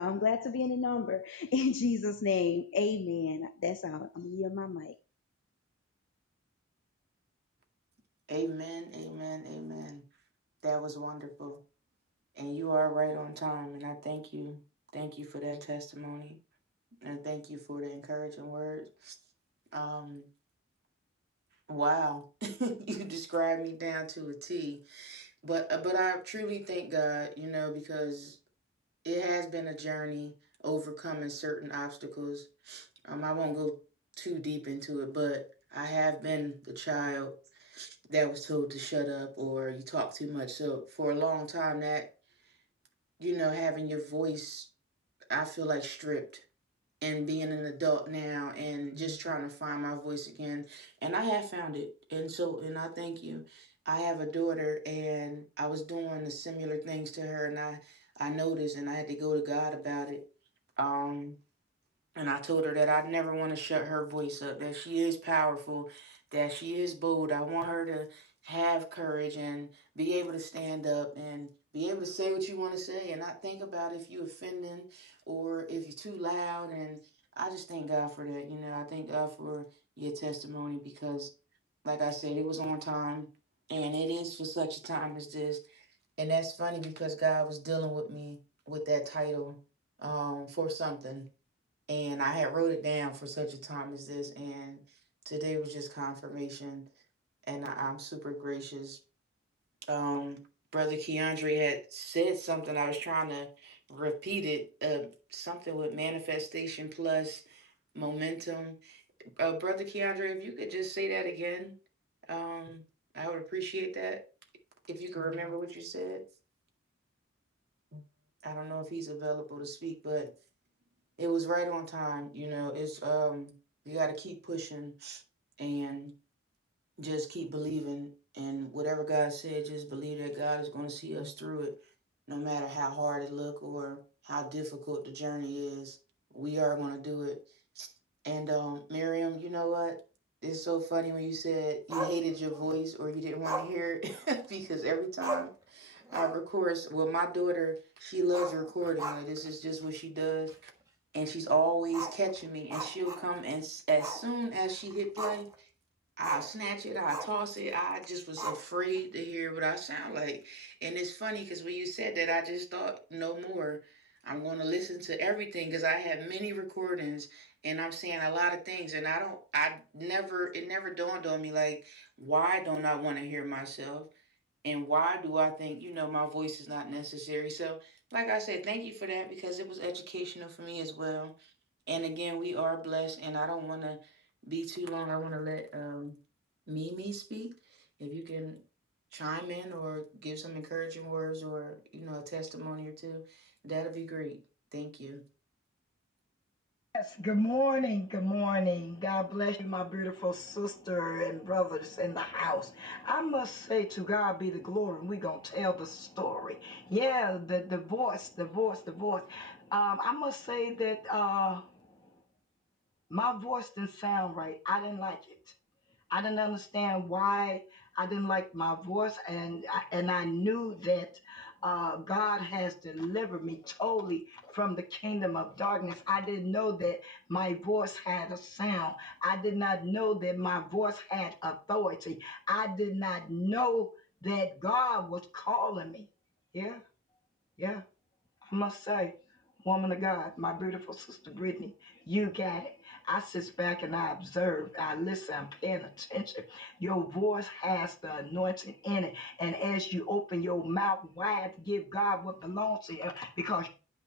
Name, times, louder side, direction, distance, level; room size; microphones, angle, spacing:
voice 1, 0.0-4.9, left 5 dB, 90° left, 0.4 m, -31 dB
voice 2, 8.3-10.0 10.6-11.6 12.4-14.6 14.9-16.4 17.0-19.1 19.7-20.3 21.7-28.4 29.0-30.3 30.6-33.8 34.2-37.4 37.6-42.1 43.2-44.7 45.3-46.3 47.0-60.2 60.8-61.4 62.2-69.7 70.0-77.0 77.4-79.7 80.0-81.3 81.8-83.3 83.7-85.8 86.2-88.4 88.7-89.6 90.0-91.3 91.9-94.8 95.3-96.9 97.5-99.0 99.9-100.4 100.7-107.7 107.9-109.0 109.4-111.8 112.3-112.8 113.1-114.2 114.9-116.3 117.9-118.0 118.4-120.3 121.2-123.5 123.9-125.2 125.6-126.1 127.0-131.7 132.3-136.0 136.3-137.4 137.8-137.9 138.2-140.0 140.4-150.7 151.1-155.5 156.2-163.9 164.2-174.1 174.6-181.3 181.9-184.0 184.5-186.2 186.7-187.5 188.0-188.6 189.1-194.4 194.7-195.2, right 2 dB, 60° right, 2.1 m, -34 dB
Growling, 141.9-142.7 143.4-144.7 144.9-145.0 145.2-145.6 146.0-146.5 146.8-146.9 148.2-149.5 149.8-149.9 150.5-150.6 151.9-153.5 154.0-154.3 154.6-155.6 156.2-156.5 157.1-157.5 158.4-159.0, right 2 dB, 20° right, 1.4 m, -38 dB
voice 3, 196.9-211.7 213.1-215.3 216.1-233.9 234.2-236.0 236.5-236.8 237.6-237.8 238.4-239.1 239.6-253.7, left 2 dB, 25° left, 1.4 m, -32 dB
9.7 x 5.4 x 4.4 m
head